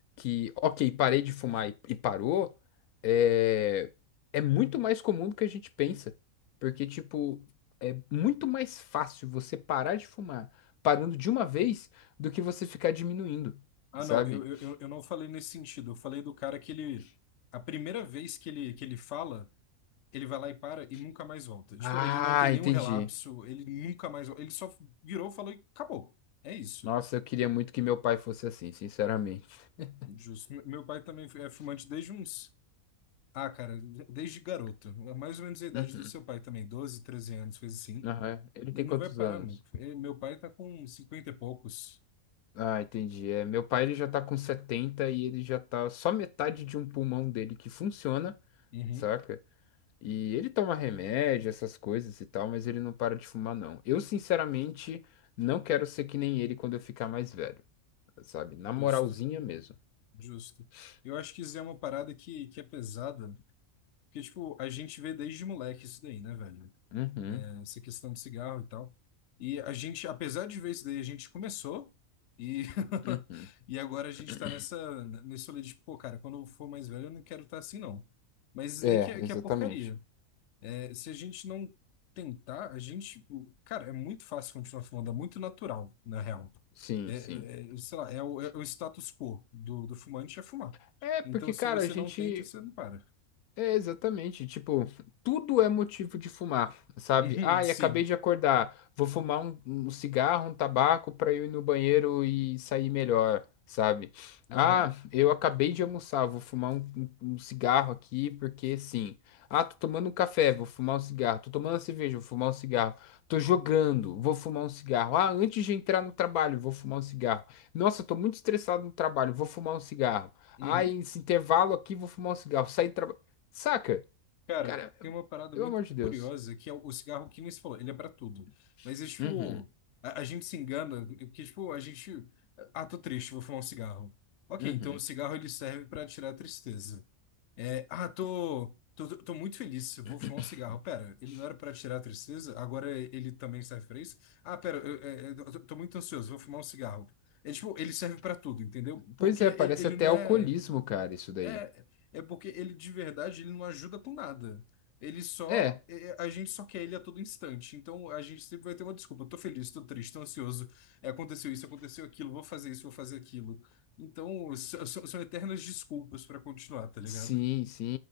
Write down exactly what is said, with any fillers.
que, ok, parei de fumar e, e parou, é, é muito mais comum do que a gente pensa. Porque, tipo, é muito mais fácil você parar de fumar parando de uma vez do que você ficar diminuindo, Ah, não, eu, sabe? eu, eu eu não falei nesse sentido. Eu falei do cara que ele. A primeira vez que ele, que ele fala, ele vai lá e para e nunca mais volta. Tipo, ele não Ah, tem nenhum entendi. relapso, ele nunca mais volta. Ele só virou, falou e acabou. É isso. Nossa, eu queria muito que meu pai fosse assim, sinceramente. Justo. Me- Meu pai também é fumante desde uns. Ah, cara, desde garoto. É mais ou menos a idade do Uhum. seu pai também, doze treze anos, coisa assim. Aham. Ele tem Não vai quantos parar anos? nunca. E Meu pai tá com cinquenta e poucos. Ah, entendi. É, meu pai ele já tá com setenta e ele já tá só metade de um pulmão dele que funciona, Uhum. saca? E ele toma remédio, essas coisas e tal, mas ele não para de fumar, não. Eu, sinceramente, não quero ser que nem ele quando eu ficar mais velho, sabe? Na Justo, moralzinha mesmo. justo. Eu acho que isso é uma parada que, que é pesada, porque, tipo, a gente vê desde moleque isso daí, né, velho? Uhum, Essa questão de cigarro e tal. E a gente, apesar de ver isso daí, a gente começou e, uhum. e agora a gente tá nessa, nesse rolê de, tipo, pô, cara, quando eu for mais velho eu não quero estar assim, não. Mas isso daí que É, é, que é exatamente. porcaria. É, se a gente não tentar, a gente, tipo, cara, é muito fácil continuar fumando, é muito natural, na real. Sim, É, sim. é, é, sei lá, é o, é o status quo do, do fumante é fumar. É, Então, porque, se cara, a você não tenta, gente. você não para. É, exatamente. Tipo, tudo é motivo de fumar, sabe? Uhum, Ah, e acabei sim. de acordar. Vou fumar um, um cigarro, um tabaco para eu ir no banheiro e sair melhor, sabe? Aham. Ah, eu acabei de almoçar. Vou fumar um, um- um cigarro aqui porque sim. Ah, tô tomando um café. Vou fumar um cigarro. Tô tomando uma cerveja. Vou fumar um cigarro. Tô jogando. Vou fumar um cigarro. Ah, antes de entrar no trabalho, vou fumar um cigarro. Nossa, tô muito estressado no trabalho. Vou fumar um cigarro. Ah, Uhum. esse intervalo aqui, vou fumar um cigarro. Sair do trabalho. Saca? Cara, Cara, tem uma parada pelo muito amor de Deus. curiosa que é o o cigarro que nem se falou, ele é pra tudo. Mas é Uhum, tipo, a, a gente se engana, porque tipo, a gente. Ah, tô triste, vou fumar um cigarro. Ok, então o uhum, cigarro ele serve pra tirar a tristeza. É, ah, tô, tô, tô muito feliz, vou fumar um cigarro. Pera, ele não era pra tirar a tristeza, agora ele também serve pra isso? Ah, pera, eu, é, eu tô, tô muito ansioso, vou fumar um cigarro. É tipo, ele serve pra tudo, entendeu? pois Porque é, ele, parece ele até não é. alcoolismo, cara, isso daí. É, é porque ele de verdade ele não ajuda com nada. Ele só. É, é, A gente só quer ele a todo instante. Então a gente sempre vai ter uma desculpa. Tô feliz, tô triste, tô ansioso. É, aconteceu isso, aconteceu aquilo, vou fazer isso, vou fazer aquilo. Então s- s- são eternas desculpas pra continuar, tá ligado? sim, sim.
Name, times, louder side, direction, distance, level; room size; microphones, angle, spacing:
voice 1, 0.2-2.5 3.0-3.9 4.3-6.1 6.6-7.4 7.8-10.5 10.8-11.9 12.2-13.5 14.1-14.4 21.8-23.1 26.8-29.4 29.8-30.1 35.7-36.0 38.0-39.5 42.6-48.4 49.0-49.4 50.0-55.0 55.4-57.5 58.3-59.7 60.7-60.9 66.9-67.5 73.1-73.2 74.3-74.6 78.8-79.8 86.8-87.4 91.0-91.3 91.6-92.4 93.6-94.9 95.3-103.4 103.7-109.2 109.5-120.3 120.6-123.1 123.6-124.0 124.7-124.9 125.6-126.1 129.2-129.6 134.6-134.9 140.2-140.5 149.2-151.6 155.5-155.7 167.1-168.0, left 12 dB, 85° left, 1.1 m, -30 dB
voice 2, 13.9-17.1 17.5-19.5 20.1-26.1 26.4-26.9 30.0-32.5 33.3-38.1 38.7-42.0 48.7-49.1 58.7-59.0 60.1-60.7 61.0-63.4 64.1-66.7 67.3-68.9 69.4-71.9 72.4-78.0 78.5-80.0 80.6-81.7 82.2-86.5 87.1-90.8 91.2-93.0 97.2-98.0 104.5-104.9 120.6-120.9 124.5-125.7 126.0-128.5 128.8-129.7 130.0-132.3 132.6-134.1 134.5-137.0 137.6-147.1 147.4-150.5 151.4-151.8 152.1-154.6 155.0-163.7 164.0-167.4, left 11 dB, 65° left, 0.8 m, -39 dB
7.9 x 4.7 x 4.1 m
omnidirectional pair, 1.5 m